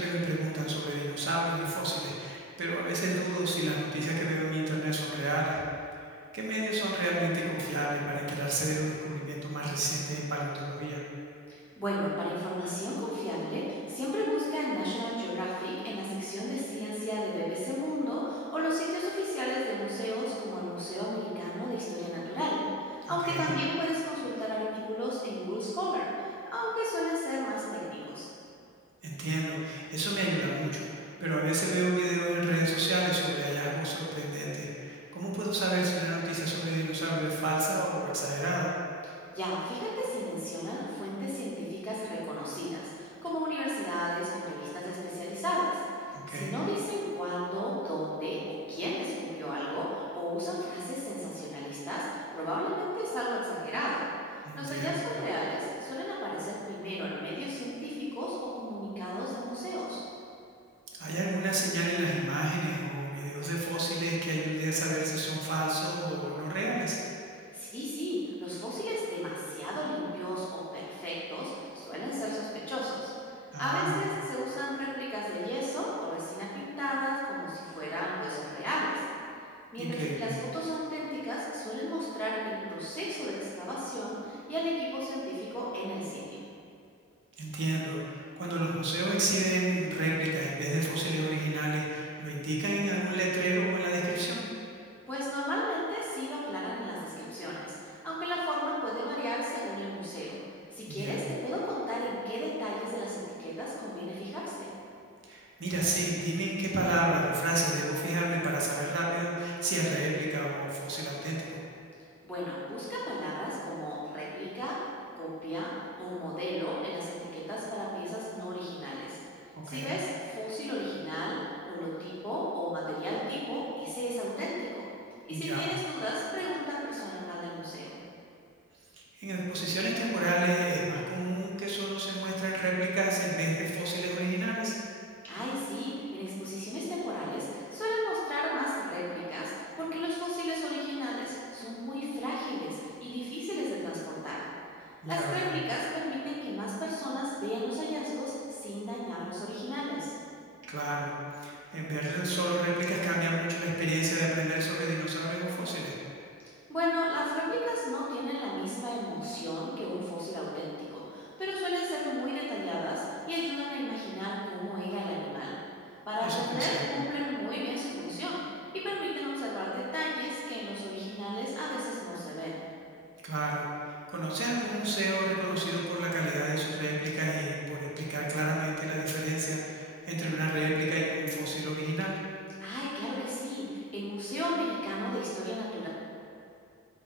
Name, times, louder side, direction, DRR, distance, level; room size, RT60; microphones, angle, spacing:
voice 1, 0.0-5.6 6.3-11.0 23.0-23.5 29.0-38.7 46.1-46.5 54.4-55.0 61.0-67.0 73.5-74.0 79.8-80.3 87.4-94.4 100.9-101.2 105.3-111.6 119.7-119.9 125.3-125.7 129.2-134.7 145.0-145.5 150.7-156.0 166.2-166.8 173.2-182.2, right 1 dB, 65° right, -4 dB, 0.6 m, -31 dB
voice 2, 11.5-28.3 39.3-60.0 67.5-79.0 79.7-86.4 95.1-100.4 100.7-104.7 112.2-114.8 115.1-119.2 119.6-124.9 125.3-128.0 135.2-144.5 144.8-150.1 156.4-165.6 166.1-172.6 182.6-185.9, equal, 10° left, -8 dB, 0.7 m, -34 dB
4.2 x 2.2 x 3.5 m, 2.4 s
head